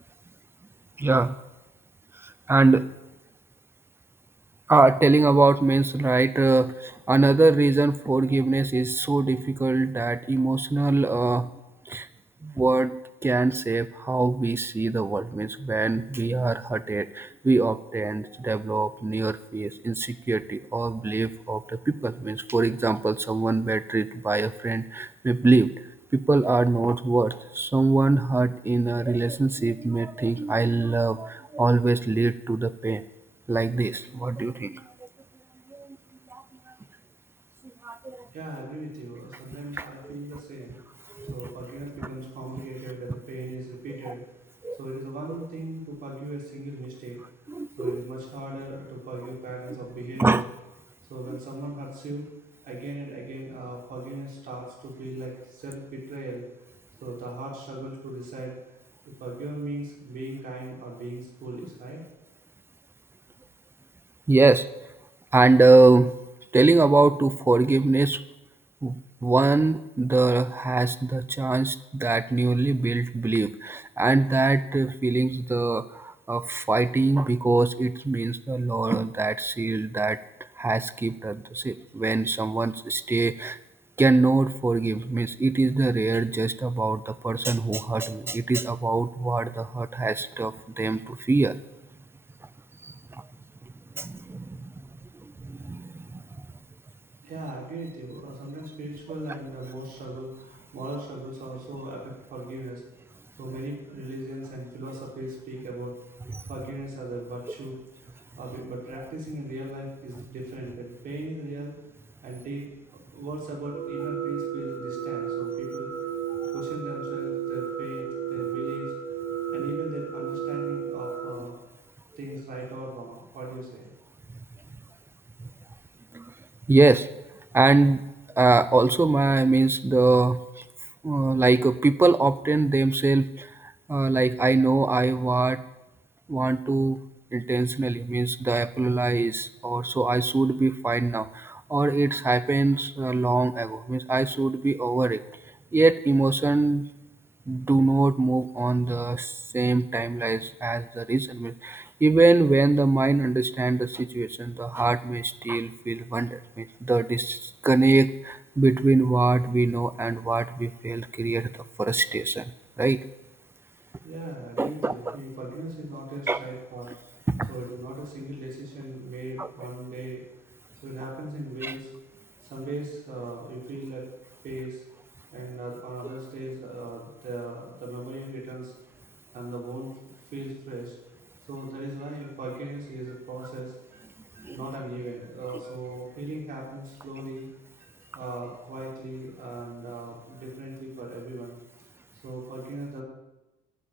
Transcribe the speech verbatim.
Yeah, and uh, telling about means right. Uh, another reason forgiveness is so difficult that emotional uh, word can shape how we see the world. Means when we are hurted, we often develop near fears, insecurity, or belief of the people. Means for example, someone betrayed by a friend may believe people are not worth. Someone hurt in a relationship may think I love always lead to the pain. Like this. What do you think? Yeah, I agree with you. Sometimes I feel the same. So forgiveness becomes complicated when the pain is repeated. So it is one thing to forgive a single mistake. So it is much harder to forgive patterns of behavior. So when someone hurts you again and again, uh, forgiveness starts to feel like self-betrayal. So the heart struggles to decide if forgive means being kind or being foolish, right? Yes, and uh, telling about to forgiveness, one the has the chance that newly built belief, and that uh, feelings the uh, fighting because it means the Lord that seal that has kept us the safe. When someone stay cannot forgive means it is the rare just about the person who hurt me. It is about what the hurt has taught them to fear. Yeah, I agree with you. Uh, sometimes spiritual and uh, more struggle, moral struggles also affect forgiveness. So many religions and philosophies speak about forgiveness as a virtue, uh, b- but practicing in real life is different. When pain is real and deep, uh, words about inner peace feel distant. So people question themselves, their faith, their beliefs, and even their understanding of uh, things right or wrong. What do you say? Yes, and uh, also my means the uh, like uh, people often themselves uh, like I know I want want to intentionally means the apologize or so I should be fine now or it happens uh, long ago means I should be over it. Yet emotion do not move on the same timelines as the reason. Means even when the mind understands the situation, the heart may still feel wonder. Means the disconnect between what we know and what we feel creates the frustration, right? Yeah, I agree with you. If forgiveness is not a straight path, so it is not a single decision made one day. So it happens in waves. Some days uh, you feel at pace, and uh, on other days uh, the the memory returns and the wound feels fresh. So that is why forgiveness is a process, not an event. Uh, so healing happens slowly, uh, quietly, and uh, differently for everyone. So forgiveness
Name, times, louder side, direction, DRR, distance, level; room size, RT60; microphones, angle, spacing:
voice 1, 1.0-1.3 2.2-2.9 4.7-11.5 11.9-12.1 12.4-12.9 13.2-25.7 26.1-33.0 33.5-34.8 35.7-36.0 36.3-36.4 37.8-38.3 39.8-40.1 41.2-41.3 44.6-44.8 47.5-48.0 50.2-50.4 51.3-51.4 64.3-64.7 65.3-66.1 66.5-68.2 68.8-80.2 80.6-83.6 84.0-91.6 92.8-92.9 94.0-94.7 95.4-96.2 106.3-106.4 126.1-126.3 126.7-127.1 127.5-128.0 128.4-130.6 131.0-135.6 136.3-137.0 137.3-145.2 145.7-146.8 147.5-161.5 161.8-162.5 162.8-163.0 164.6-165.2 166.3-166.4 167.3-167.5 169.4-169.5 171.6-171.7 184.4-184.6, right 3 dB, 15° right, 16 dB, 0.6 m, -23 dB
voice 2, 38.3-40.8 41.3-44.2 44.8-47.2 47.8-50.4 51.1-52.3 52.6-56.4 57.0-58.5 59.0-62.0 97.2-102.8 103.4-105.9 106.5-107.8 108.1-111.7 112.2-112.7 113.1-115.9 116.5-118.9 119.5-121.6 122.2-123.9 164.0-166.9 167.5-170.2 170.8-171.9 172.5-174.0 174.4-174.8 175.3-178.7 179.3-179.9 180.3-181.0 181.5-184.0 184.3-187.5 188.1-191.6 192.2-193.0, right 1 dB, 55° right, -2 dB, 5.4 m, -38 dB
sound 1, 113.6-121.3, right 9 dB, 90° right, 1.9 m, -33 dB
11.5 x 7.7 x 8.9 m, 1.0 s
cardioid pair, 110°, 17 cm